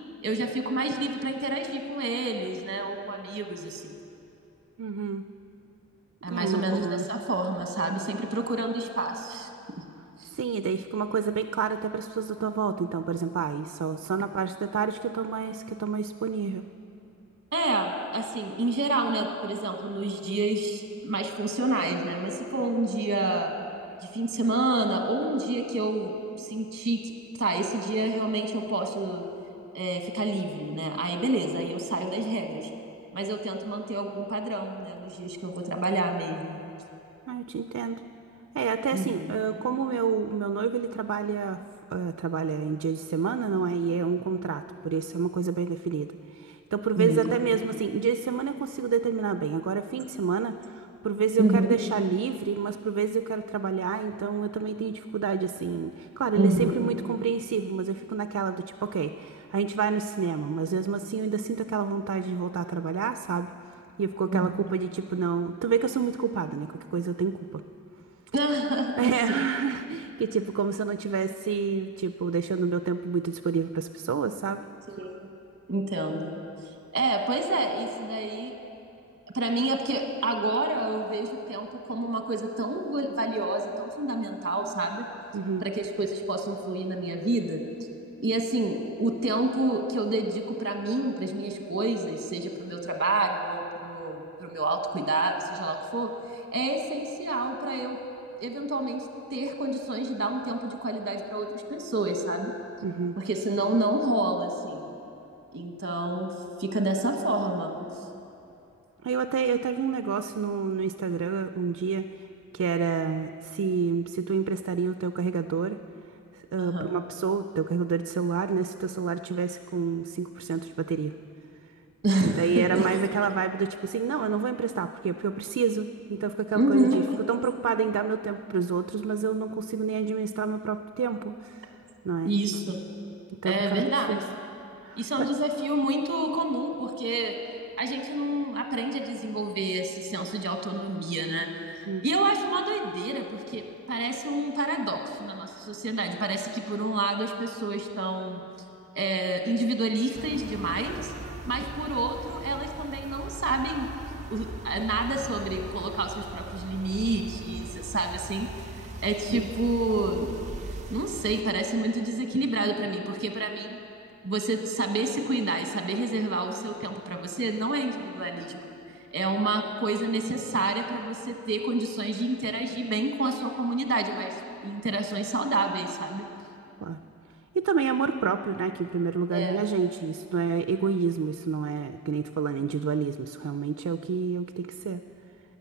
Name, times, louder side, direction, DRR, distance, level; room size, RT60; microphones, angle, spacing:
voice 1, 0.2-4.0 6.2-9.5 9.8-9.9 10.2-10.3 17.5-23.5 24.0-27.1 27.4-29.3 29.7-32.7 33.1-36.6 38.9-39.4 47.0-47.3 51.4-51.7 56.3-56.8 64.3-64.6 68.3-69.5 74.9-75.3 75.7-76.3 76.9-78.5 79.3-85.1 85.6-87.6 88.2-96.1 96.5-98.0 98.4-102.5 103.2-104.9 105.5-107.7 116.6-116.9 122.0-123.0 126.5-127.2 132.2-132.8 133.4-134.3 134.9-137.4 137.8-148.4 148.9-151.1 151.4-153.9 154.3-158.6 159.0-160.3 160.9-163.8 164.2-168.7 169.1-174.4 174.6-176.3 179.3-179.6, right 2 dB, 50° right, 5 dB, 1.1 m, -28 dB
voice 2, 4.8-5.2 6.3-7.1 10.3-16.6 37.3-38.0 38.5-41.6 41.9-46.1 46.4-63.5 64.0-67.6 69.0-74.6 85.3-85.6 102.8-103.2 109.0-112.1 112.5-115.8 116.5-121.1 122.4-127.0 127.3-131.6 132.0-132.3 133.4-134.2 134.8-135.3 141.9-142.0 159.3-159.5 176.8-177.0 177.5-185.0, right 6 dB, 85° right, 10 dB, 0.4 m, -28 dB
sound 1, 150.1-161.4, right 2 dB, 35° right, 0.5 m, -40 dB
12.5 x 9.6 x 7.1 m, 2.7 s
head